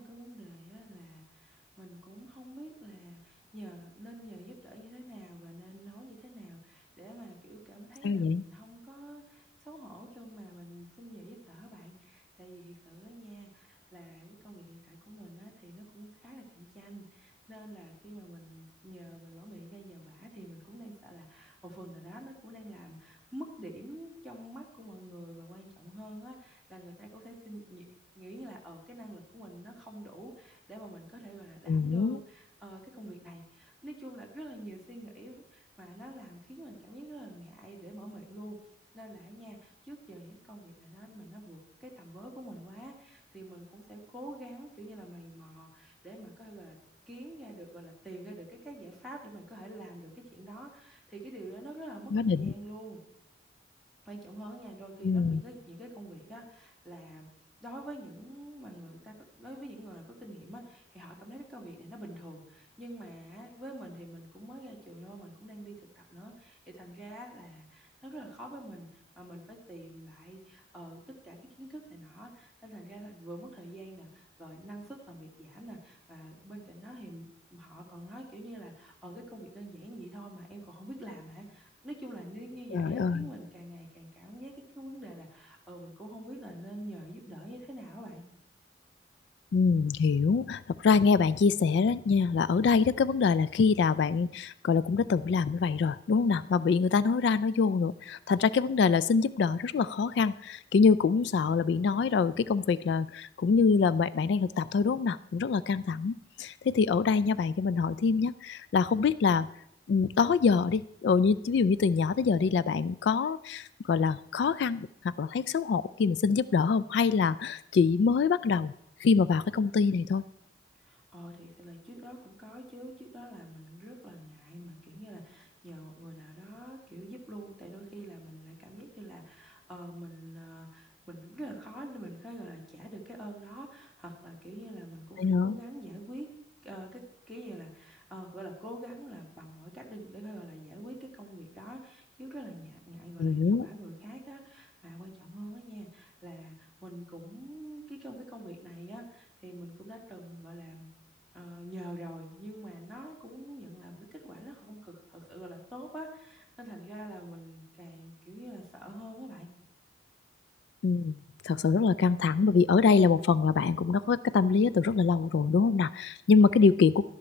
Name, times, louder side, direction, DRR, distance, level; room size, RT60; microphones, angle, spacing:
voice 1, 0.0-27.8 28.2-38.6 38.9-46.8 47.1-53.0 54.1-57.3 57.6-88.2 120.8-136.3 136.6-137.0 137.3-150.9 151.3-159.5, right 1 dB, ahead, -3 dB, 2.1 m, -47 dB
voice 2, 8.0-8.4 31.7-32.2 52.1-52.5 55.0-55.4 82.7-83.3 89.5-109.5 109.9-118.7 119.0-120.2 135.2-135.6 143.2-143.7 160.8-161.2 161.4-167.0, left 5 dB, 75° left, 17 dB, 0.3 m, -25 dB
12.5 x 11.0 x 4.4 m, 0.77 s
head